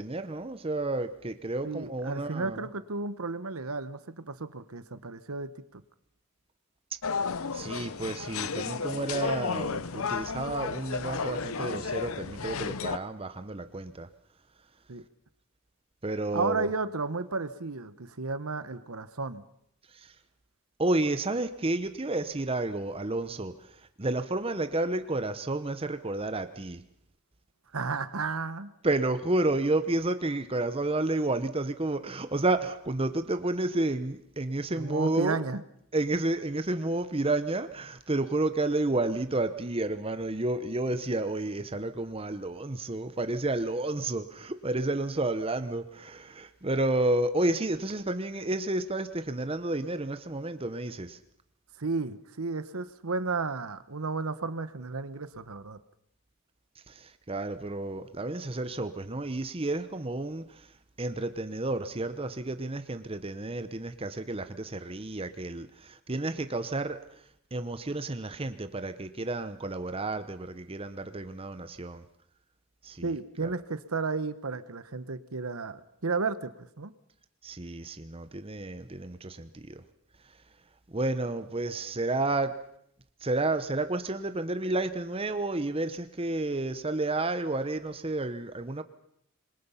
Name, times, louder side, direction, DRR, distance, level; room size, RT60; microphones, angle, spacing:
voice 1, 0.0-2.6 7.5-14.1 16.0-16.7 19.9-20.1 20.8-23.5 24.0-26.8 28.8-35.4 35.9-51.2 56.9-60.7 61.0-67.0 67.5-72.0 72.8-73.1 73.4-73.5 77.4-79.8 80.9-82.5 83.2-88.8, right 2 dB, 25° right, 10 dB, 0.9 m, -31 dB
voice 2, 1.6-5.8 14.9-15.0 16.3-19.4 27.7-28.7 34.7-35.6 51.8-55.8 73.0-76.9, right 4 dB, 80° right, 13 dB, 1.1 m, -33 dB
sound 1, 7.0-13.0, left 5 dB, 70° left, 0.8 m, -33 dB
26.5 x 21.5 x 5.7 m, 0.75 s
head